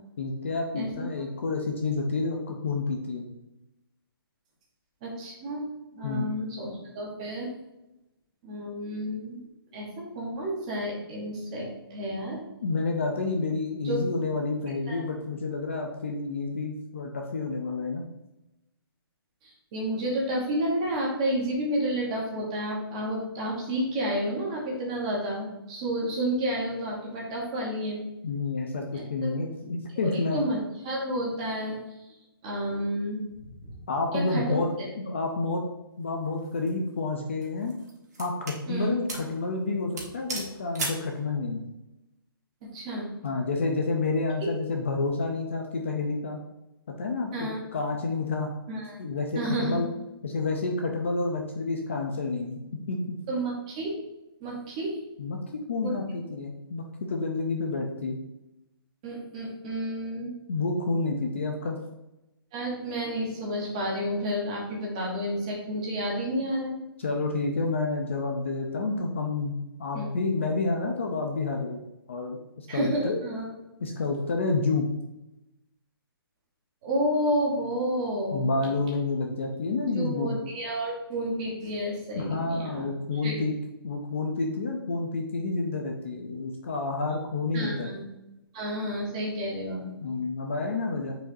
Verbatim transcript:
पीते पीता ऐसा? एक और ऐसी चीज होती है जो आपका खून पीती है। अच्छा। हम्म। अम, सोचने तो फिर। अम, ऐसा कौन सा इंसेक्ट है यार मैंने कहा था ये मेरी जो इजी होने वाली पहेली, पीता है? बट मुझे लग रहा है आपके लिए ये भी थोड़ा टफ ही होने वाला है ना। ये मुझे तो टफ ही लग रहा है, आपका इजी भी मेरे लिए टफ होता है। आप आप आप सीख के आए हो ना, आप इतना ज्यादा सु, सुन के आए हो तो आपके पास टफ वाली है। नहीं ऐसा कुछ भी ऐसा नहीं है। एक इतना। तो मच्छर होता है। अम आप क्या मतलब बहुत, खटमल है? आप बहुत आप बहुत करीब पहुंच गए हैं। हाँ हम्म। खटमल, खटमल भी हो सकता है, बट इसका आंसर खटमल नहीं है। अच्छा। हाँ जैसे जैसे मेरे आंसर जैसे भरोसा नहीं था आपकी पहेली का, पता है ना आपको, हाँ कांच नहीं था। हाँ वैसे हाँ। खटमल, वैसे वैसे ही खटमल और मच्छर भी इसका आंसर नहीं है। तो मक्खी, मक्खी। मक्खी खून कहाँ पीती है? मक्खी तो गंदगी पे बैठती है। उम, उम, उम, वो खून नहीं पीती आपका। शायद मैं नहीं समझ पा रही हूँ, फिर आप ही बता दो, इंसेक्ट मुझे याद ही नहीं आ रहा है। चलो ठीक है मैं जवाब दे देता हूँ तो हम, आप हम्म। भी, मैं भी हारा तो अब आप भी हारोगे। और इसका उत्तर, हाँ। इसका उत्तर है जू। ओहो। बालों में जो लग जाती है ना जो जू वो। होती है और खून पीती है, सही में हाँ यार। वो खून Shit. पी, वो खून पीती है और खून पी के ही जिंदा रहती है, वो उसका आहार खून ही हाँ होता है। हाँ हाँ हाँ, सही कह रहे हो आप। हम्म, अब आया ना मजा।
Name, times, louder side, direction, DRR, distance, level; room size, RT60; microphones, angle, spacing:
voice 1, 0.2-3.3 6.0-6.3 12.6-18.1 28.2-30.4 33.9-34.7 35.0-35.6 36.0-37.8 38.2-41.7 43.2-46.4 47.0-48.5 49.0-49.9 50.2-52.6 52.9-53.2 55.2-55.4 55.7-58.2 60.5-61.8 67.0-71.8 72.1-73.2 73.8-74.9 78.3-80.4 82.2-83.5 83.8-87.9 90.0-91.1, left 3 dB, 30° left, 1 dB, 0.6 m, -29 dB
voice 2, 5.0-7.5 8.4-9.4 9.7-12.4 13.8-14.0 14.9-15.0 19.4-28.0 28.9-29.3 30.3-30.6 30.8-31.8 32.4-33.2 33.6-33.8 34.1-34.9 38.7-38.9 42.7-43.1 47.3-47.6 48.7-49.0 49.3-49.8 53.3-53.9 54.4-55.0 55.8-55.9 59.0-60.3 62.5-66.8 69.9-70.1 72.7-73.5 76.8-78.5 79.9-82.9 83.2-83.4 87.5-88.0 88.5-89.9, equal, 15° right, -3 dB, 1.1 m, -30 dB
sound 1, 36.4-36.7 37.4-38.6 39.1-39.3 39.6-39.7 40.0-41.1, right 3 dB, 40° right, 1.5 m, -35 dB
8.9 x 4.9 x 2.7 m, 0.93 s
hypercardioid pair, 180°, 13 cm